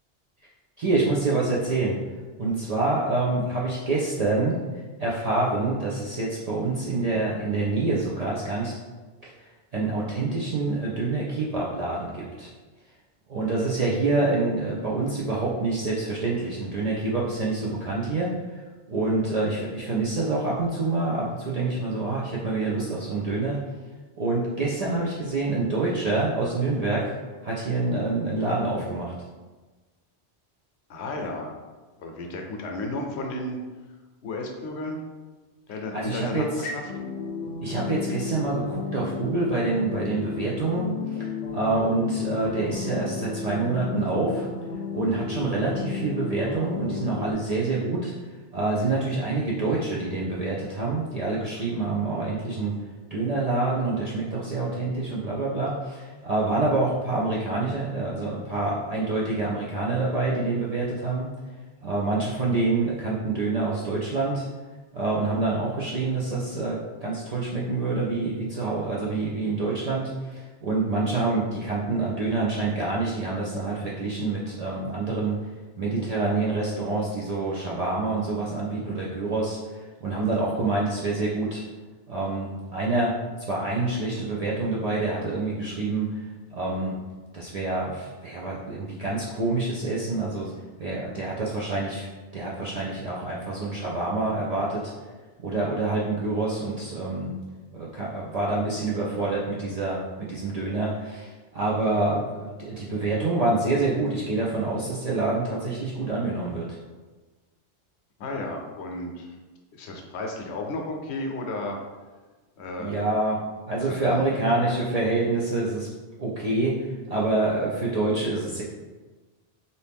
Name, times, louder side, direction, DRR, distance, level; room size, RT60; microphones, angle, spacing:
voice 1, 0.8-2.0 2.4-4.6 5.0-8.8 9.2-12.5 13.3-18.6 18.9-23.6 24.2-27.1 27.4-29.1 35.7-36.7 37.6-44.5 44.9-48.1 48.5-52.7 53.1-61.3 61.8-64.5 64.9-75.4 75.8-81.6 82.1-83.2 83.5-86.2 86.5-87.0 87.3-90.5 90.8-92.1 92.3-94.9 95.4-97.3 97.7-106.7 112.8-113.4 113.7-115.9 116.2-118.6, right 3 dB, 55° right, -5 dB, 0.4 m, -27 dB
voice 2, 30.9-31.5 32.0-33.6 34.2-35.0 35.7-36.8 108.2-109.4 109.7-111.8 112.6-112.9 113.8-114.2 114.5-114.8, left 2 dB, 80° left, 2 dB, 0.8 m, -33 dB
sound 1, 36.9-47.3, left 5 dB, 50° left, 0.4 m, -32 dB
2.7 x 2.7 x 3.4 m, 1.3 s
omnidirectional pair, 1.1 m